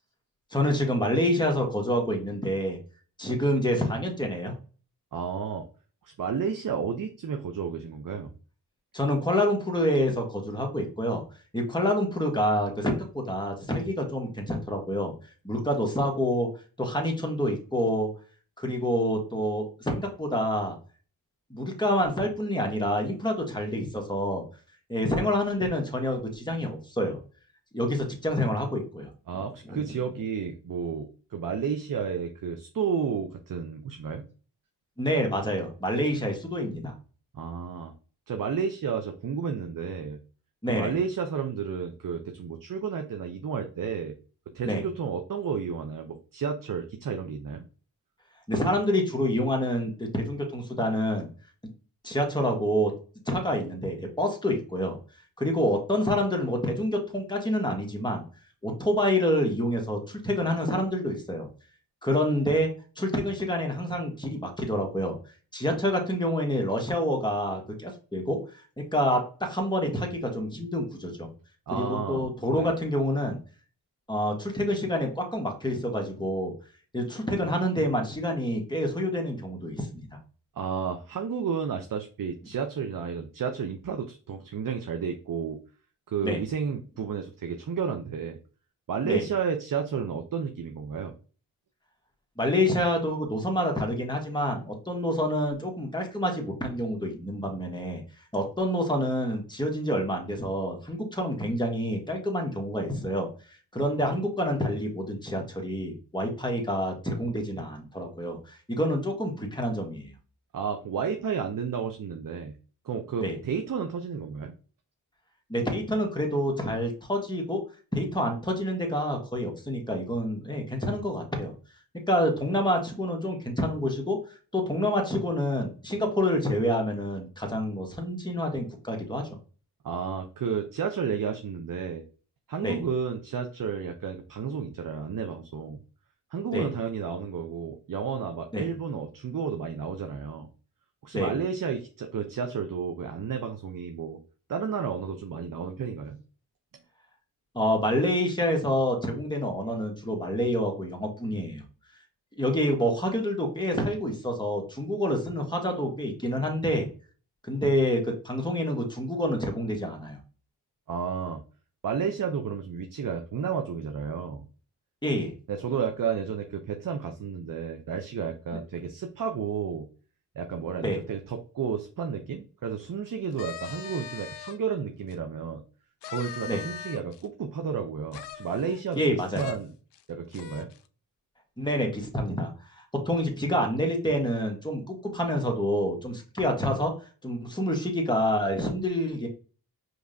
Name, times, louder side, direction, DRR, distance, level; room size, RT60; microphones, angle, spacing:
voice 1, 0.5-2.8 3.2-4.5 8.9-11.2 11.5-15.1 15.4-16.5 16.8-18.1 18.6-20.7 21.5-24.4 24.9-27.2 27.7-29.1 29.6-29.8 35.0-36.9 40.6-40.9 44.6-44.8 48.5-51.3 52.0-52.9 53.3-55.0 55.4-58.2 58.6-61.5 62.0-62.7 63.0-65.2 65.5-68.4 68.9-71.3 71.7-73.4 74.1-76.5 76.9-80.2 86.2-86.4 89.0-89.2 92.4-98.0 98.3-103.3 103.7-110.1 113.2-113.4 115.5-117.6 117.9-121.5 122.1-124.2 124.5-129.2 132.6-132.8 136.5-136.7 138.5-138.7 141.1-141.3 147.5-151.6 152.4-156.9 157.5-160.2 165.0-165.3 170.8-171.0 176.5-176.6 178.9-179.5 181.6-182.5 182.8-186.9 187.2-189.3, equal, 10° left, 2 dB, 1.5 m, -27 dB
voice 2, 5.1-5.7 6.0-8.3 29.3-34.3 37.3-37.9 38.3-40.2 40.7-44.2 44.5-47.6 71.7-72.7 80.6-85.6 86.1-88.4 88.9-91.1 110.5-112.6 112.9-114.5 129.8-132.0 132.5-135.8 136.3-140.5 141.0-144.2 144.5-146.2 160.9-161.4 161.8-164.4 165.5-169.9 170.4-175.6 176.1-179.7 180.1-180.7, right 6 dB, 50° right, 5 dB, 0.6 m, -32 dB
sound 1, 173.3-174.6 175.1-175.2 176.0-177.3 178.1-179.1 179.3-179.6 179.9-180.0 180.3-180.8, left 9 dB, 80° left, 0.5 m, -40 dB
5.1 x 3.1 x 2.6 m, 0.38 s
cardioid pair, 45°, 41 cm